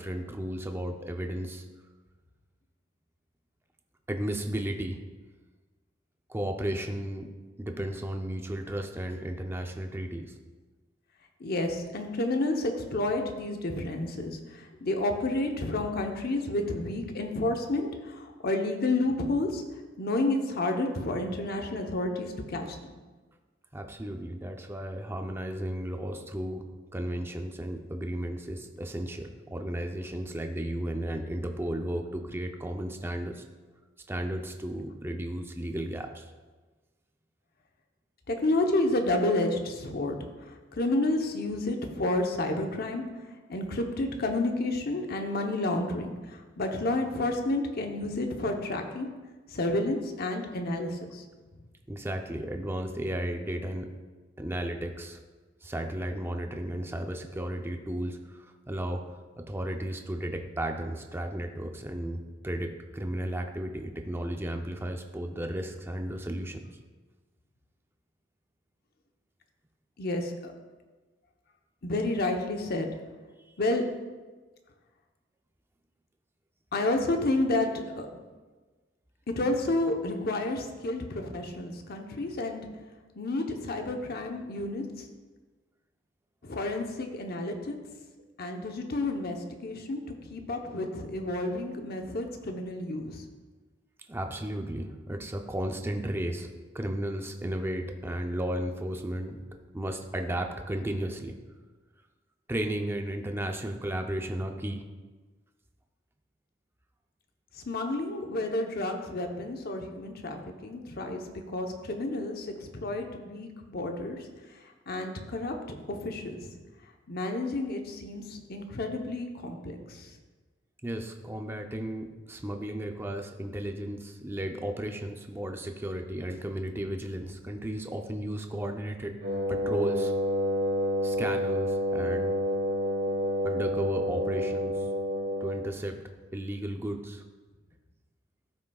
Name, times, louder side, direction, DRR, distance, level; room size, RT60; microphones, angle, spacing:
voice 1, 0.0-1.6 4.1-5.0 6.3-7.3 7.6-10.3 23.7-26.6 26.9-33.4 34.1-36.3 51.9-53.9 54.4-55.2 55.6-59.0 59.4-66.6 94.1-96.5 96.7-99.4 99.7-101.3 102.5-104.8 120.8-129.2 129.5-130.1 131.0-132.3 133.4-134.8 135.4-136.0 136.3-137.2, right 1 dB, 15° right, 4 dB, 0.6 m, -34 dB
voice 2, 11.4-19.6 20.0-22.8 38.3-40.2 40.7-43.0 43.5-49.1 49.5-51.2 70.0-70.5 71.8-72.9 73.6-73.8 76.7-78.1 79.4-82.6 83.2-84.8 86.4-87.7 88.4-90.0 90.3-93.2 107.6-111.2 111.5-114.2 114.9-115.5 115.9-116.6 117.1-120.1, left 2 dB, 55° left, 4 dB, 0.9 m, -30 dB
Wind instrument woodwind instrument, 129.2-135.8, left 1 dB, 80° right, 1.3 m, -29 dB
13.5 x 6.1 x 2.3 m, 1.3 s
head